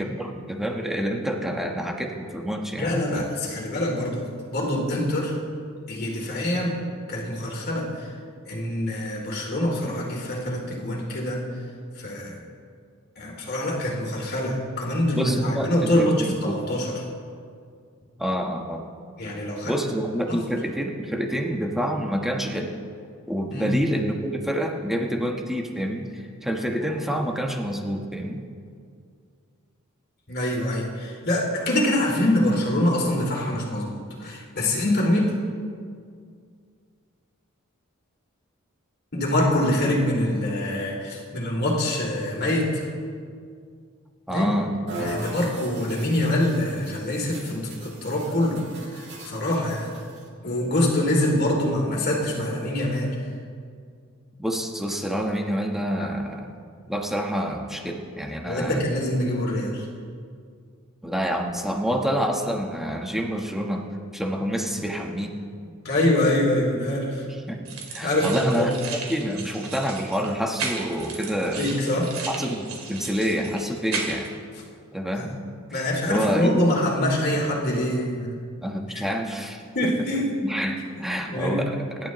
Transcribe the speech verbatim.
فاهم الانتر كان دعكتهم في الماتش لا يعني. لا لا بس خلي بالك برضو برضو الانتر هي دفاعيا كانت مخلخله. ان برشلونه بصراحه جه فيها ثلاث اجوان كده. ف يعني بصراحه لا كانت مخلخله، وكمان دول بص هو عاملين طول الماتش في ال ال- تمنتاشر. اه اه آه. يعني لو بص خدت هو الفرقتين الفرقتين دفاعهم ما كانش حلو، مم. وبدليل ان كل فرقه جابت اجوان كتير فاهمني، فالفرقتين دفاعهم ما كانش مظبوط فاهمني. ايوه ايوه. لا كده كده عارفين ان برشلونه اصلا دفاعها مش مظبوط، بس انتر ميلان دي ماركو اللي خارج من ال- من الماتش ميت. اه دي ماركو لامين يامال خلاه يسف في التراب كله بصراحه يعني. وجوستو نزل برضه ما ما سدش مع لامين يامال. بص بص الواد لامين يامال ده ده بصراحه مشكله يعني الواد ده انا. كان لازم نجيبه الريال. لا يا عم صعب، ما هو طلع اصلا نجيم برشلونه مش لما كان ميسي بيحميه. ايوه ايوه ايوه انا عارف. عارف والله انا لحد الموضوع. دلوقتي مش مقتنع بالحوار ده، حاسه كده، فيك صح؟ حاسه تمثيليه، حاسه فيك يعني. تمام. ما مش اللي عارف هو هو برضه ايه، ما حماش اي حد ليه. أنا مش عارف. هو ايوه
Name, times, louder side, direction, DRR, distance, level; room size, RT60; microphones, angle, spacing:
voice 1, 0.0-3.2 15.1-16.6 18.2-18.8 19.6-22.7 23.3-28.4 44.3-44.7 54.4-56.6 56.9-58.8 61.0-63.8 64.1-65.4 67.5-67.6 67.9-68.8 69.1-71.7 72.3-74.3 74.9-75.3 75.7-76.7 78.6-79.6 80.4-82.1, equal, ahead, 1 dB, 1.2 m, -27 dB
voice 2, 2.8-5.3 5.9-6.8 7.1-8.1 8.4-11.4 12.0-12.4 13.2-17.0 19.2-19.7 20.3-20.4 23.5-23.7 30.3-35.3 39.1-42.8 44.3-44.5 45.0-48.6 48.9-49.9 50.4-53.1 56.0-56.1 58.5-59.9 65.8-67.3 68.0-68.7 71.6-72.1 75.1-75.3 75.7-78.4 78.9-79.0 79.7-80.4 81.0-81.6, left 1 dB, 50° left, -1 dB, 2.8 m, -25 dB
sound 1, 44.9-50.3, right 1 dB, 55° right, 2.6 m, -39 dB
sound 2, 67.6-74.3, right 4 dB, 90° right, 2.6 m, -35 dB
24.0 x 11.5 x 3.1 m, 2.2 s
head